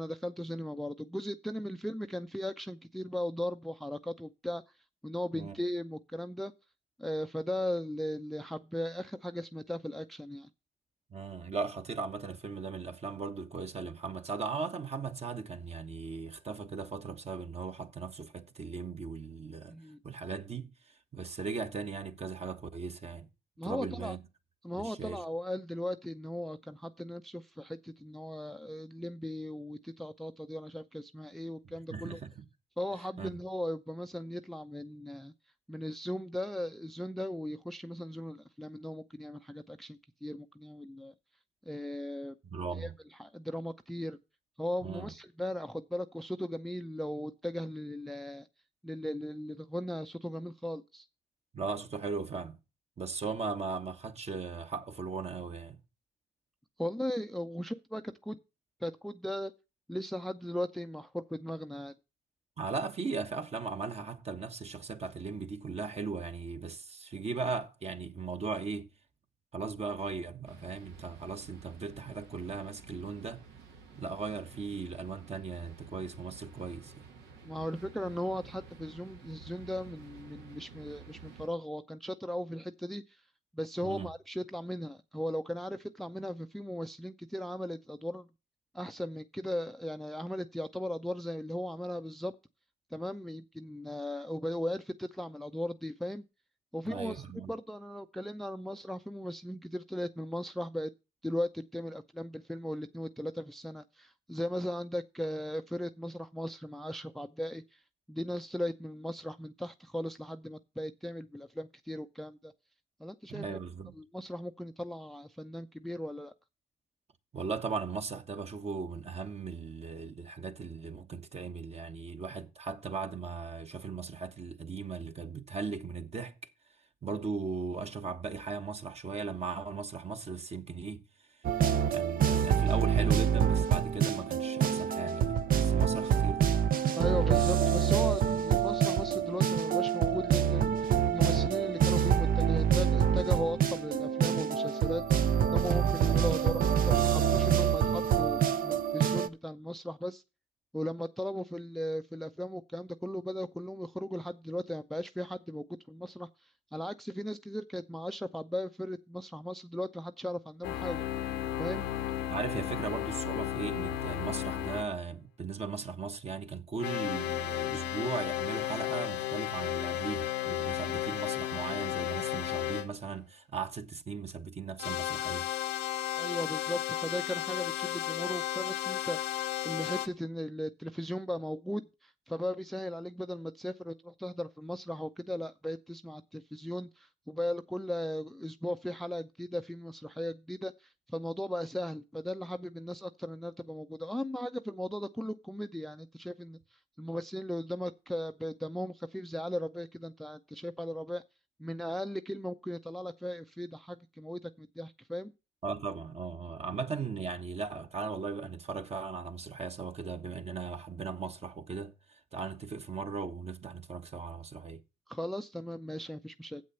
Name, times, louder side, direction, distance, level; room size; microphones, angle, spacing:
voice 1, 0.0-4.6 5.0-6.5 7.0-10.5 19.7-20.0 23.6-24.2 24.6-32.2 32.8-35.3 35.7-41.1 41.7-42.3 42.8-44.2 44.6-48.5 48.8-51.1 56.8-58.4 58.8-59.5 59.9-62.0 77.4-83.2 83.5-88.3 88.7-92.3 92.9-96.2 96.7-100.9 101.2-107.8 108.1-112.5 113.0-113.6 114.0-116.3 137.0-150.2 150.7-161.0 161.6-161.9 176.2-201.2 201.6-205.3 215.1-216.6, left 1 dB, ahead, 0.5 m, -37 dB
voice 2, 11.1-19.7 20.0-23.3 23.6-24.2 24.8-25.2 31.9-32.4 33.2-33.4 42.4-42.9 44.8-45.1 51.5-52.6 53.0-55.8 62.6-68.9 69.5-73.5 74.0-77.1 83.8-84.1 96.9-97.5 113.3-114.0 117.3-126.4 127.0-131.0 131.5-131.6 131.9-136.6 162.3-175.5 205.6-214.8, right 5 dB, 35° right, 1.2 m, -38 dB
sound 1, 70.5-81.5, right 5 dB, 80° right, 1.5 m, -52 dB
sound 2, 131.4-149.3, right 8 dB, 55° right, 0.7 m, -26 dB
sound 3, 160.6-164.9 166.8-172.9 174.8-180.1, left 13 dB, 90° left, 0.9 m, -34 dB
7.8 x 6.3 x 6.8 m
supercardioid pair, 75°, 18 cm